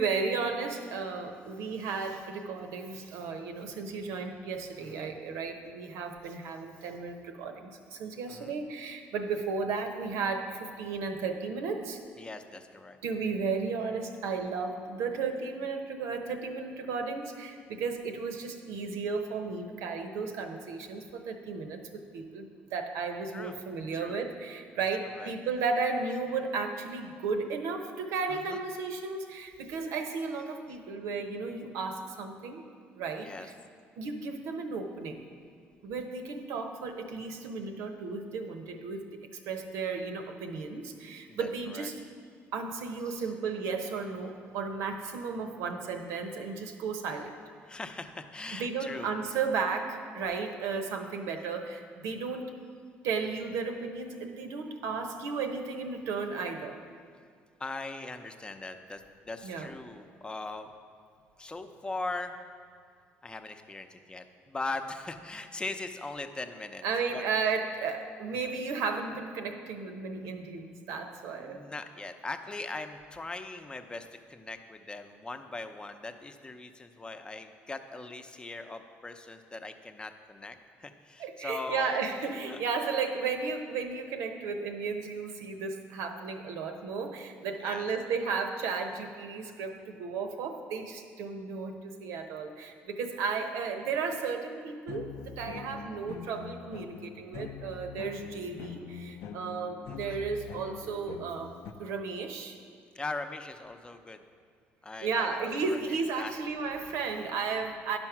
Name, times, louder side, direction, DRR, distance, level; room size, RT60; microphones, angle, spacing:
voice 1, 0.0-12.0 13.0-32.6 32.9-33.5 34.0-35.2 35.8-41.9 42.5-47.3 48.6-52.5 53.0-56.8 59.4-59.7 66.8-71.6 81.2-102.6 105.0-108.0, right 4 dB, 85° right, 5 dB, 0.9 m, -34 dB
voice 2, 12.2-13.0 23.3-23.6 23.9-24.2 25.1-25.3 28.3-28.6 33.2-33.5 41.3-41.9 43.1-43.3 47.7-49.1 57.6-60.7 61.4-62.3 63.2-66.8 67.1-67.2 71.4-82.0 82.5-82.6 87.6-87.9 95.5-95.9 99.9-100.2 102.9-104.2 104.8-106.3, left 3 dB, 20° left, 7 dB, 0.7 m, -40 dB
sound 1, 94.9-101.7, left 7 dB, 75° left, 0.6 m, -44 dB
11.0 x 5.3 x 5.9 m, 2.1 s
cardioid pair, 95°, 5 cm